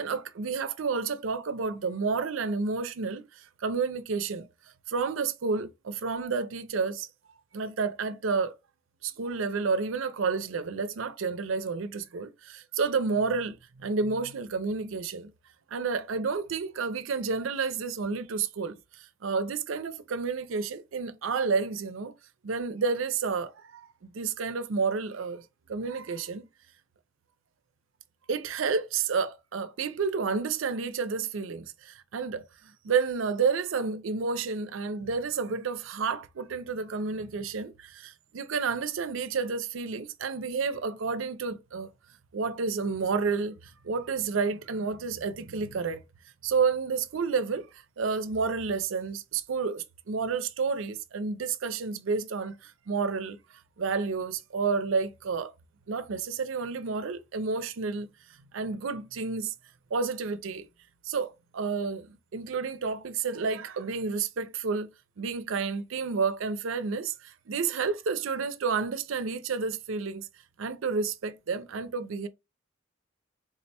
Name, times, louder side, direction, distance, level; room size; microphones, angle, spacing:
voice 1, 0.0-4.5 4.9-7.1 7.5-8.5 9.0-15.3 15.7-22.1 22.4-23.9 24.1-26.5 28.3-41.9 42.3-46.0 46.4-53.4 53.8-55.5 55.9-58.1 58.5-59.5 59.9-60.7 61.0-64.9 65.2-70.3 70.6-72.3, right 5 dB, 75° right, 0.5 m, -30 dB
3.6 x 2.2 x 4.1 m
head